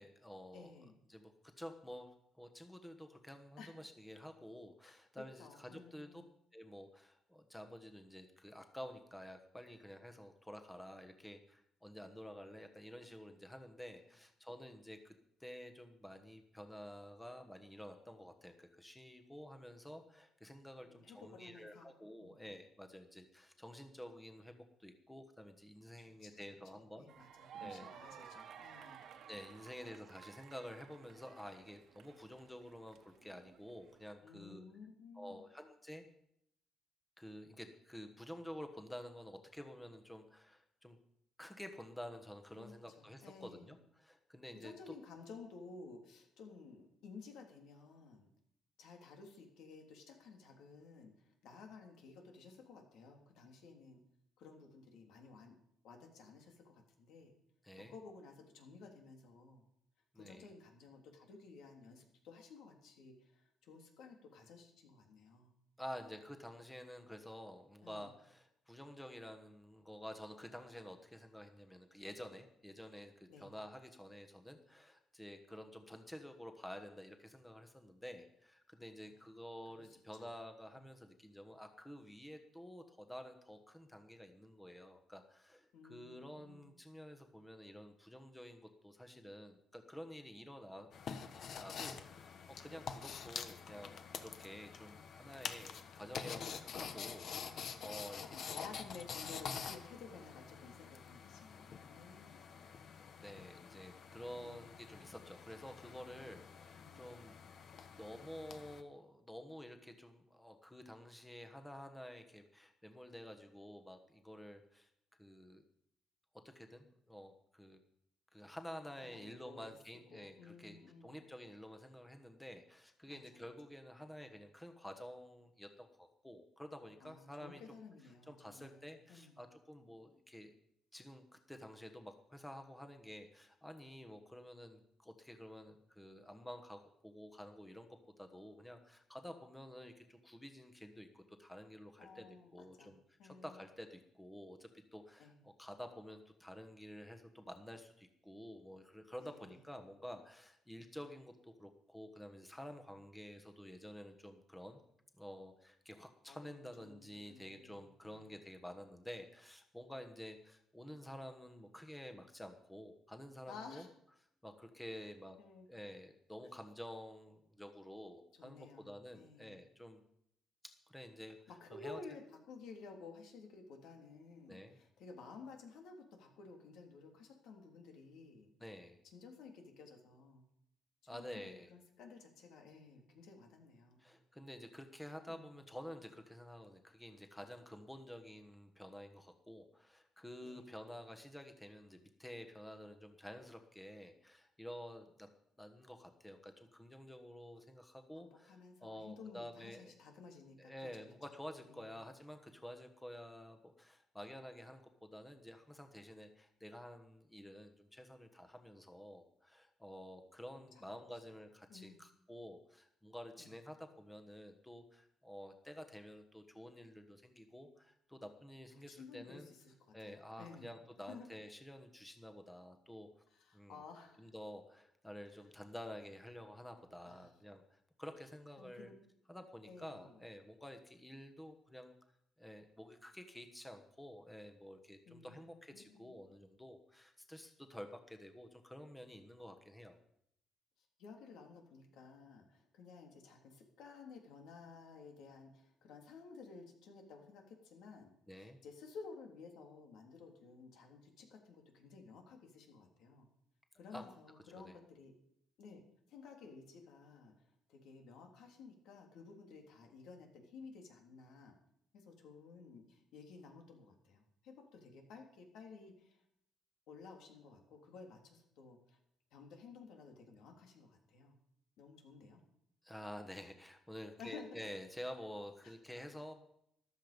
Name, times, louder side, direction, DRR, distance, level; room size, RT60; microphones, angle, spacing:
voice 1, 0.0-0.7 1.1-6.2 6.5-15.1 15.4-27.1 27.6-27.9 29.3-34.6 35.1-36.1 37.2-41.0 41.4-44.9 57.6-57.9 60.1-60.5 65.8-90.9 91.6-98.6 103.2-107.3 108.0-114.9 115.2-115.6 116.4-117.8 118.3-127.6 128.3-130.5 130.9-137.9 138.2-142.3 142.5-154.8 155.2-163.9 164.4-165.4 165.7-170.0 170.6-171.4 171.7-172.0 174.5-174.8 178.6-179.0 181.1-181.7 184.0-195.3 195.6-199.9 200.6-219.5 219.9-223.1 223.5-223.8 224.2-228.9 229.3-231.9 232.4-240.0 248.3-248.6 253.9-254.0 254.6-254.8 272.8-276.3, equal, 5° left, 5 dB, 1.2 m, -51 dB
voice 2, 0.5-1.0 3.6-3.7 4.8-6.3 20.8-21.9 22.2-22.3 26.2-26.3 27.0-29.0 29.6-29.7 34.2-35.5 42.6-43.8 44.5-48.3 48.8-54.0 54.4-55.6 55.8-57.3 57.7-59.7 60.1-65.5 67.8-68.1 73.3-73.5 79.8-80.3 85.7-86.7 97.5-97.6 98.2-102.4 103.3-103.4 104.4-104.6 106.8-107.1 119.0-119.7 120.1-121.2 123.1-123.2 127.0-129.3 142.0-142.9 143.2-143.6 145.2-145.3 149.2-149.6 156.3-157.8 158.0-158.3 163.5-163.9 165.4-165.6 168.4-169.6 171.5-172.2 172.5-178.5 179.0-180.4 181.1-184.0 185.3-185.6 190.4-190.7 198.1-201.0 201.6-201.9 210.5-210.8 211.1-211.2 211.7-212.0 213.4-213.5 218.7-220.7 221.1-221.3 223.3-224.3 227.0-227.3 228.6-228.9 229.7-230.2 235.1-235.4 235.7-236.1 241.0-253.3 253.7-255.1 255.6-255.8 256.1-261.5 261.9-266.2 266.9-269.0 269.3-271.4 271.8-272.4 274.2-274.6 275.6-275.7, left 4 dB, 80° left, 2 dB, 3.4 m, -55 dB
intermittent cheering, 27.1-34.1, right 8 dB, 60° right, 1.4 m, -56 dB
sound 1, 90.9-108.8, left 6 dB, 50° left, 1.2 m, -47 dB
14.0 x 12.5 x 5.3 m, 0.73 s
cardioid pair, 140°, 0 cm